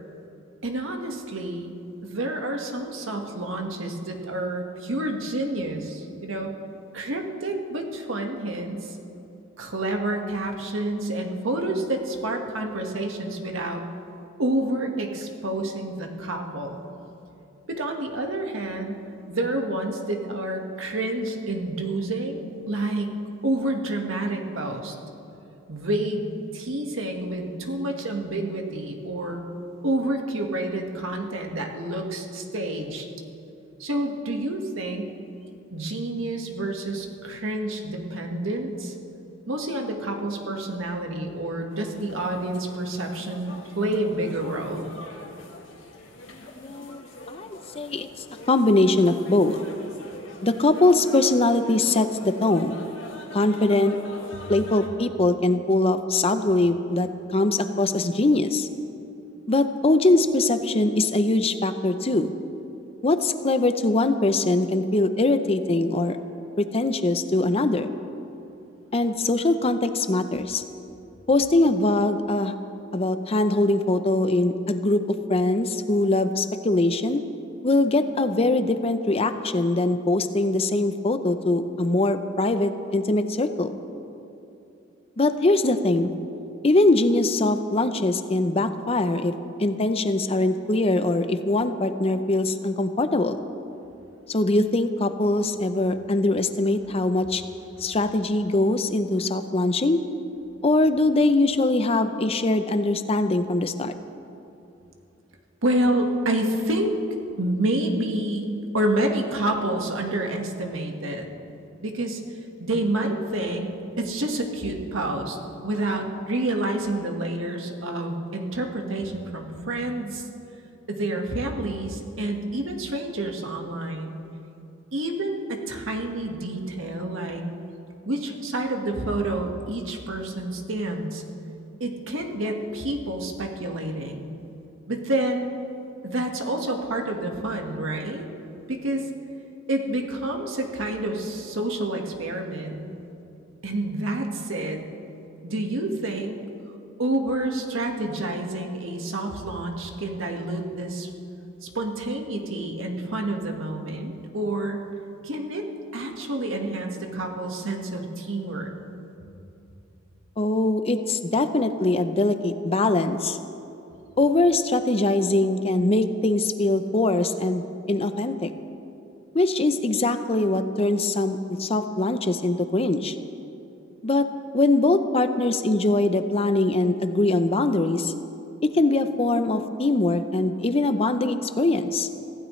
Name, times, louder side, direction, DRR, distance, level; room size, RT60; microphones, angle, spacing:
voice 1, 0.6-6.6 6.9-9.0 9.6-13.8 14.4-16.8 17.7-19.0 19.3-23.2 23.4-25.0 25.7-26.3 26.5-29.4 29.8-33.1 33.8-35.1 35.7-38.9 39.5-44.9 105.6-107.0 107.4-111.3 111.8-112.2 112.6-115.4 115.6-120.3 120.9-124.2 124.9-127.4 128.1-131.2 131.8-134.3 134.9-135.5 136.0-138.3 138.7-139.0 139.7-142.8 143.6-144.9 145.4-146.4 147.0-151.1 151.6-154.8 155.2-155.7 155.9-158.7, right 1 dB, 85° right, 3 dB, 1.6 m, -28 dB
sound 1, 41.7-54.9, left 2 dB, 70° left, 2.0 m, -44 dB
voice 2, 46.6-47.0 47.3-48.1 48.5-49.6 50.4-52.7 53.3-54.0 54.5-58.7 59.5-62.4 63.0-66.2 66.6-67.9 68.9-70.6 71.3-72.5 72.9-75.0 75.3-77.2 77.6-83.7 85.2-86.1 86.6-89.3 89.6-93.4 94.3-97.4 97.8-100.0 100.6-103.9 160.4-163.4 164.2-168.5 169.3-173.2 174.0-174.3 174.5-178.1 178.7-182.1, left 2 dB, 30° left, 9 dB, 0.6 m, -22 dB
25.0 x 15.5 x 3.2 m, 2.8 s
head